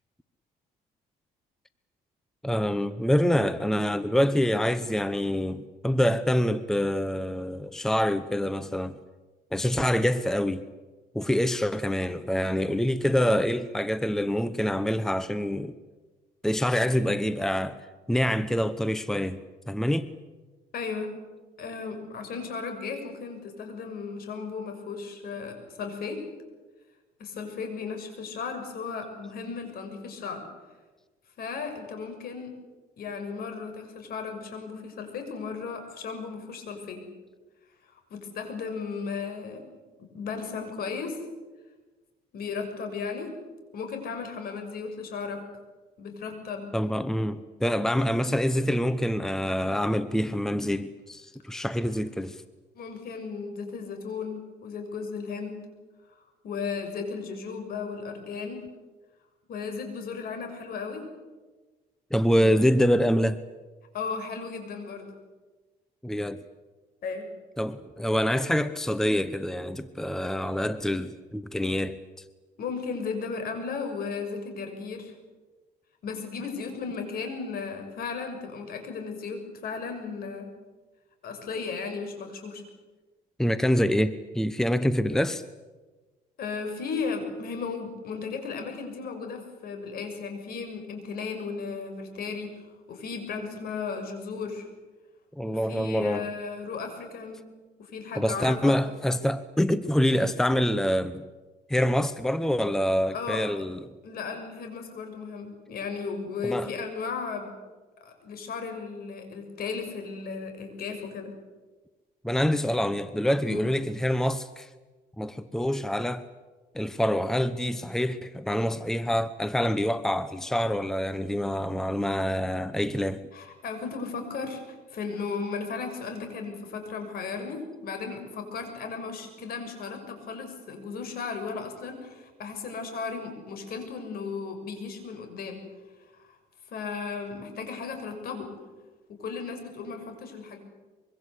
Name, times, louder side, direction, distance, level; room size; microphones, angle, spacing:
voice 1, 2.4-9.0 9.5-10.6 11.1-15.7 16.4-17.8 18.1-20.1 46.7-52.4 62.1-63.4 66.0-66.4 67.6-72.0 83.4-85.4 95.4-96.3 98.2-101.2 101.7-103.8 106.4-106.7 112.2-114.7 115.2-116.3 116.7-123.2, equal, 5° left, 0.9 m, -26 dB
voice 2, 20.7-21.1 21.6-26.2 27.2-30.4 31.4-32.5 33.0-37.0 38.1-39.7 40.1-41.2 42.3-43.3 43.7-45.4 46.0-46.7 52.7-55.6 56.4-58.7 59.5-61.0 62.3-62.6 63.9-65.0 67.0-67.3 72.6-75.1 76.0-80.5 81.2-82.6 86.4-94.7 95.4-97.4 97.8-98.8 103.1-103.5 104.0-107.5 108.0-111.3 113.4-113.7 123.3-135.6 136.2-136.3 136.7-138.5 139.2-140.6, left 5 dB, 60° left, 6.6 m, -35 dB
24.5 x 23.5 x 8.3 m
cardioid pair, 110°, 17 cm